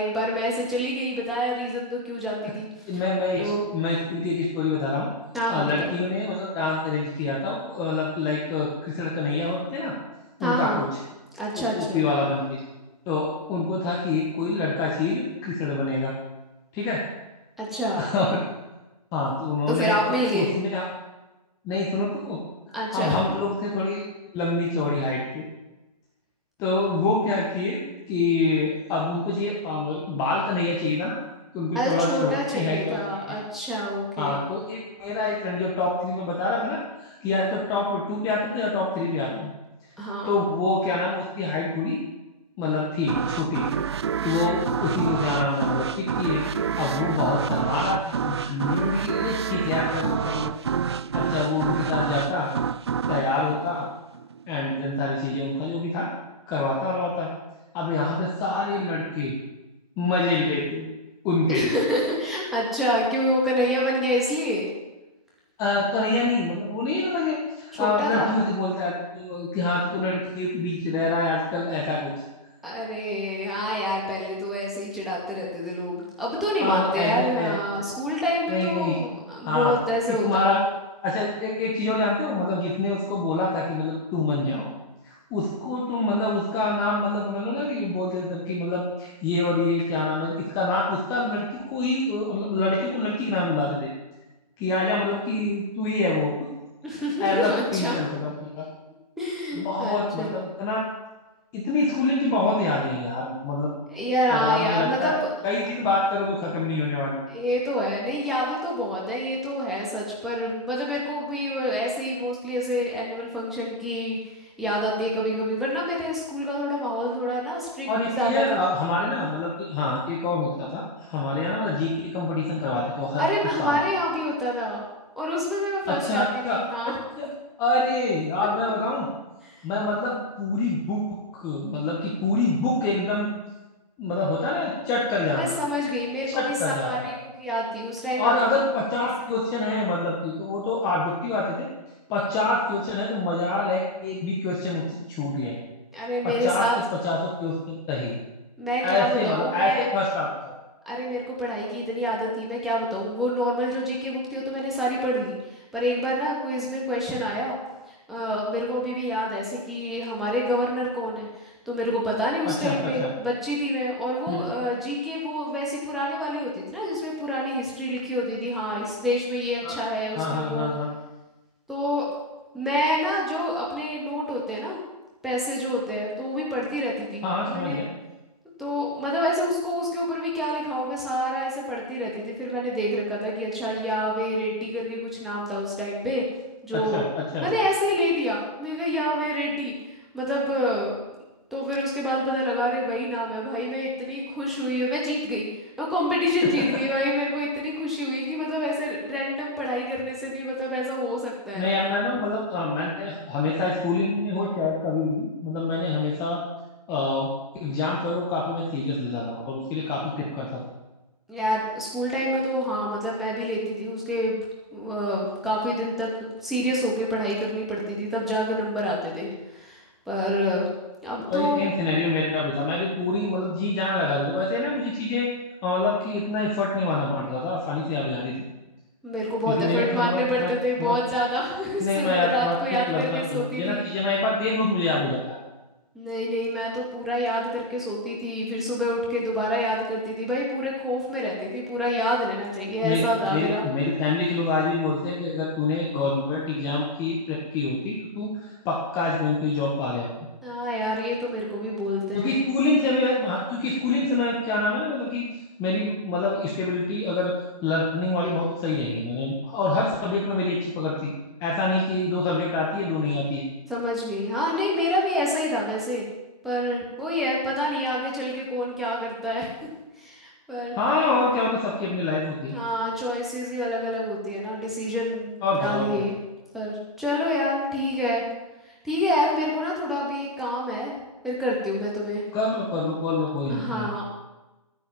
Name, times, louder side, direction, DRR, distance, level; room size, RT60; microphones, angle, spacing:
voice 1, 0.0-2.7 2.9-3.0 3.4-3.6 5.3-5.9 10.4-10.8 11.3-12.0 17.6-18.0 19.7-20.5 22.7-23.2 31.7-34.4 40.0-40.3 61.5-64.7 67.7-68.4 72.6-80.6 96.8-98.0 99.2-100.3 103.9-105.3 107.3-118.6 123.2-124.8 125.2-127.0 129.4-129.6 135.3-138.3 139.3-139.4 145.9-146.7 148.6-149.9 150.9-157.6 157.9-170.7 171.7-172.0 172.5-174.8 175.2-177.8 178.6-186.2 186.6-187.0 187.4-189.7 190.1-191.0 191.5-195.5 195.8-201.7 211.3-214.4 214.7-220.7 221.0-221.7 229.0-233.9 235.9-243.7 250.4-252.3 263.7-266.1 266.4-269.5 270.0-270.8 272.4-276.2 276.5-278.2 278.8-281.0 281.2-282.2 283.5-284.0, equal, ahead, -5 dB, 2.4 m, -27 dB
voice 2, 2.9-5.1 5.5-9.9 10.4-10.9 11.6-12.6 13.1-16.1 16.7-17.0 18.0-18.4 19.1-20.0 20.3-20.8 21.6-22.4 22.9-24.0 24.3-25.4 26.6-27.8 28.1-31.2 31.5-33.3 34.2-39.5 40.0-42.0 42.6-43.6 44.2-46.4 46.8-50.5 51.1-52.5 53.1-53.8 54.5-56.1 56.5-57.3 57.7-59.3 60.0-60.9 61.2-61.7 65.6-72.1 76.6-77.9 78.5-79.0 79.4-79.7 80.2-80.6 81.0-84.7 85.0-93.9 94.6-96.5 97.2-98.6 99.5-100.8 101.5-103.7 104.3-105.1 105.4-107.2 117.9-123.3 123.6-123.8 125.9-126.6 126.8-127.2 127.6-129.1 129.6-133.3 134.0-135.5 136.3-137.1 138.2-141.7 142.1-145.6 146.2-148.1 148.8-150.5 162.4-163.1 164.3-164.4 169.6-169.8 170.1-170.9 177.2-177.9 186.7-187.5 201.5-206.4 206.9-207.3 207.6-210.6 221.2-225.3 225.6-228.3 229.5-230.5 230.8-230.9 231.8-235.4 242.8-250.1 252.1-255.2 255.6-261.1 261.4-263.4 270.7-272.6 275.4-276.0 282.3-283.9, left 3 dB, 15° left, -4 dB, 1.7 m, -26 dB
sound 1, 43.1-54.5, right 7 dB, 40° right, 0.4 m, -28 dB
12.5 x 9.8 x 7.3 m, 1.0 s
figure-of-eight pair, 145°, 21 cm